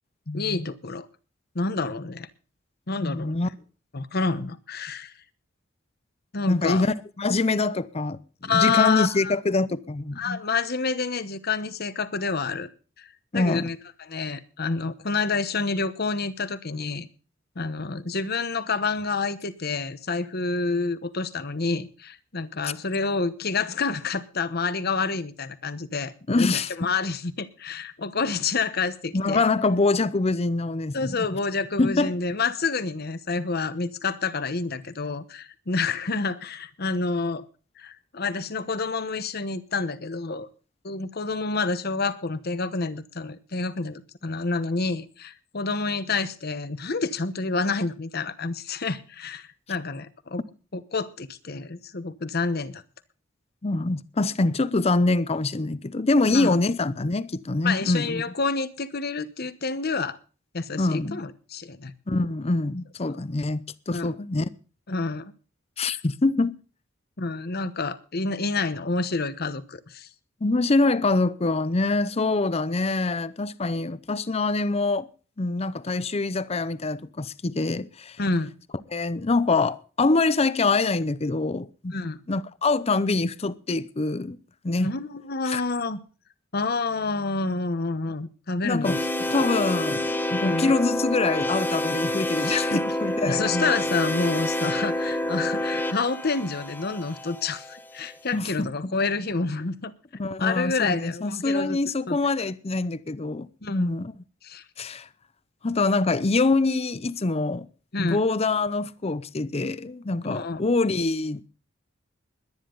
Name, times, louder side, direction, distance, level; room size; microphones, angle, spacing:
voice 1, 0.3-1.1 1.5-2.3 2.9-3.3 3.9-5.1 6.3-6.9 8.4-9.3 10.2-12.7 13.0-17.1 17.6-29.4 30.9-37.4 37.8-40.5 40.8-50.4 50.7-52.8 56.2-56.6 57.6-60.2 60.5-61.9 63.1-63.2 63.9-64.1 64.9-65.3 65.8-65.9 67.2-70.1 78.2-78.5 81.9-82.2 84.8-86.0 86.5-89.0 90.4-90.7 92.4-92.8 93.3-99.9 100.4-101.8 102.1-102.2 103.6-103.9 104.4-104.6 107.9-108.2 110.2-110.6, left 4 dB, 50° left, 1.0 m, -28 dB
voice 2, 3.0-3.5 6.5-10.4 13.3-13.7 26.3-26.7 29.1-31.3 31.8-32.1 53.6-58.2 60.8-61.2 62.1-64.5 65.8-66.5 70.4-75.1 75.4-78.2 78.9-82.0 82.3-84.4 84.6-84.9 85.4-85.6 88.6-89.0 89.3-93.7 98.3-98.9 100.2-104.1 104.8-105.1 105.6-107.7 108.0-111.4, left 3 dB, 30° left, 0.6 m, -25 dB
sound 1, 88.8-97.8, left 1 dB, 10° left, 1.3 m, -28 dB
21.5 x 9.9 x 3.9 m
head